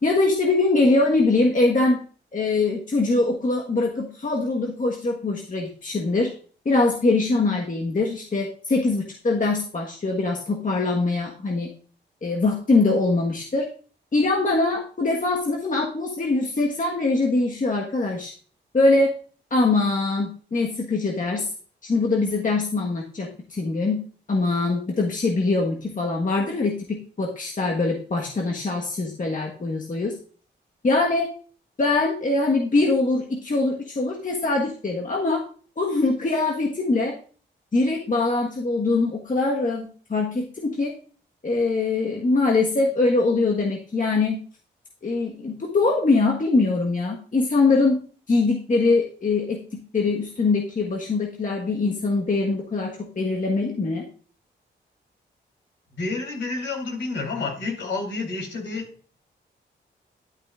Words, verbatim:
Ya da işte bir gün geliyor, ne bileyim, evden e, çocuğu okula bırakıp haldır uldur koştura koştura gitmişimdir. Biraz perişan haldeyimdir. İşte sekiz buçukta ders başlıyor. Biraz toparlanmaya hani e, vaktim de olmamıştır. İnan bana bu defa sınıfın atmosferi yüz seksen derece değişiyor arkadaş. Böyle aman ne sıkıcı ders. Şimdi bu da bize ders mi anlatacak bütün gün? Aman bu da bir şey biliyor mu ki falan. Vardır öyle tipik bakışlar, böyle baştan aşağı süzmeler, uyuz uyuz. Yani ben e, hani bir olur, iki olur, üç olur tesadüf derim ama onun kıyafetimle direkt bağlantılı olduğunu o kadar e, fark ettim ki e, maalesef öyle oluyor demek ki. Yani e, bu doğru mu ya, bilmiyorum ya. İnsanların giydikleri, e, ettikleri, üstündeki, başındakiler bir insanın değerini bu kadar çok belirlemeli mi? Değerini belirliyor mudur bilmiyorum ama ilk algıyı değiştirdiği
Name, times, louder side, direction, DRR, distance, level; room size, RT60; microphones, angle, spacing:
voice 1, 0.0-2.0 2.3-6.3 6.6-11.7 12.2-13.7 14.1-18.3 18.7-19.1 19.5-21.5 21.8-24.0 24.3-30.2 30.8-31.3 31.8-35.4 35.8-37.2 37.7-40.9 41.4-44.4 45.0-48.0 48.3-54.0, left 3 dB, 40° left, 0 dB, 1.6 m, -23 dB
voice 2, 56.0-58.8, left 3 dB, 65° left, 1 dB, 3.6 m, -29 dB
11.5 x 8.7 x 2.6 m, 0.41 s
supercardioid pair, 50°, 20 cm